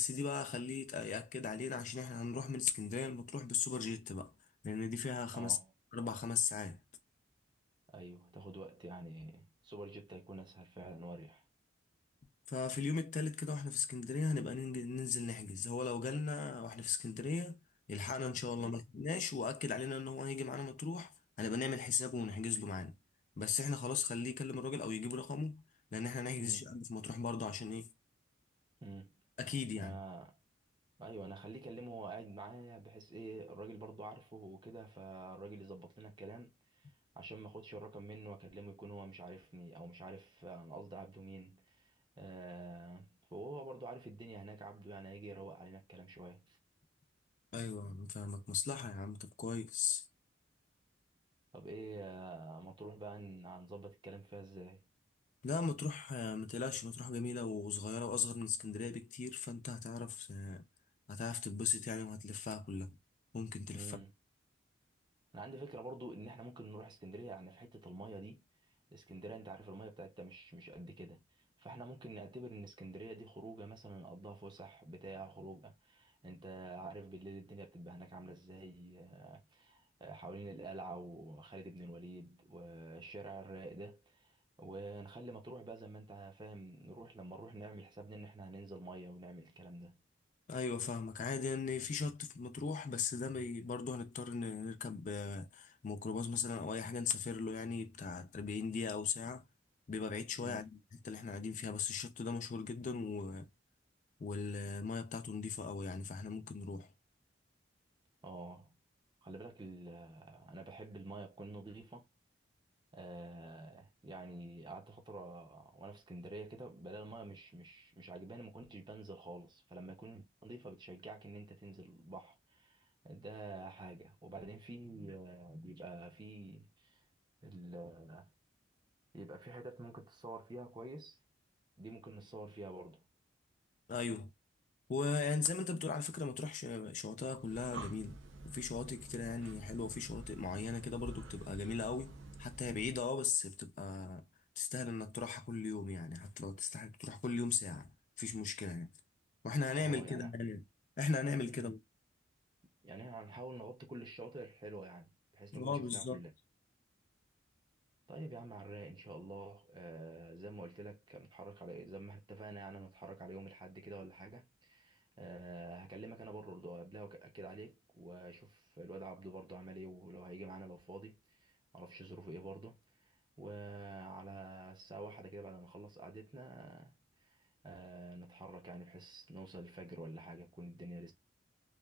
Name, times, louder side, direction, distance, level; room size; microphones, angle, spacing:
voice 1, 0.0-4.3 4.6-5.6 5.9-6.8 12.5-17.6 17.9-22.9 23.4-25.6 25.9-27.9 29.4-30.0 47.5-50.0 55.4-60.6 61.1-63.0 63.3-64.0 90.5-99.5 99.9-100.8 101.0-103.5 104.2-106.9 133.9-134.3 134.9-138.2 138.4-144.2 144.6-147.9 148.2-148.9 149.4-150.6 151.0-151.8 155.5-156.2, left 5 dB, 40° left, 0.3 m, -38 dB
voice 2, 5.3-5.7 7.9-11.4 18.6-18.7 26.4-26.7 28.8-29.1 29.8-30.4 31.0-46.6 51.5-54.8 63.7-64.1 65.3-68.4 68.9-71.2 71.6-90.0 100.4-100.7 108.2-108.8 109.2-112.1 112.9-127.1 127.4-128.3 129.1-131.2 131.8-133.0 149.8-150.3 151.5-151.7 152.8-156.3 158.1-181.1, right 2 dB, 25° right, 0.4 m, -49 dB
Breathing, 137.4-143.1, right 2 dB, 85° right, 0.5 m, -50 dB
3.1 x 2.2 x 2.2 m
head